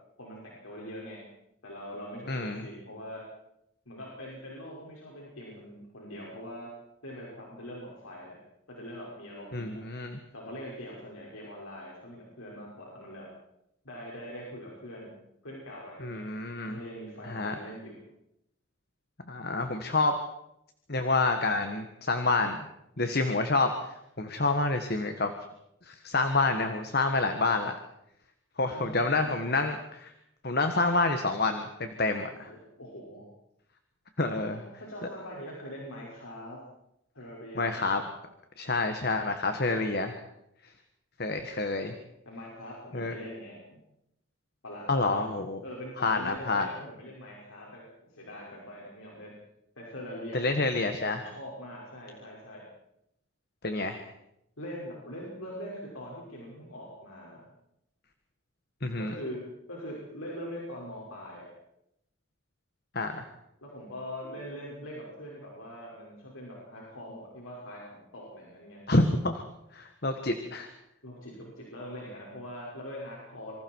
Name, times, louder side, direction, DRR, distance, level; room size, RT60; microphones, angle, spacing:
voice 1, 0.2-1.2 1.6-3.2 3.9-6.7 7.0-8.4 8.7-9.8 10.3-13.3 13.8-15.1 15.4-16.2 16.7-18.0 28.7-29.3 32.1-33.2 34.2-36.6 37.1-38.0 42.3-43.8 44.6-45.2 45.6-49.4 49.8-50.6 51.1-52.6 54.6-57.4 59.0-61.5 63.6-68.8 71.0-73.5, equal, 85° left, -3 dB, 6.0 m, -42 dB
voice 2, 2.3-2.7 9.5-10.2 16.0-16.8 17.2-17.5 19.3-20.1 20.9-22.6 23.0-25.3 25.9-27.7 28.6-30.1 30.4-32.5 34.2-34.6 37.5-38.0 38.6-40.2 40.6-40.7 41.2-41.9 42.9-43.1 44.9-45.6 46.0-46.7 50.3-51.3 53.6-54.0 58.8-59.2 62.9-63.2 68.9-69.4 69.7-70.7, left 3 dB, 50° left, 6 dB, 1.6 m, -28 dB
27.0 x 25.0 x 4.8 m, 0.80 s
head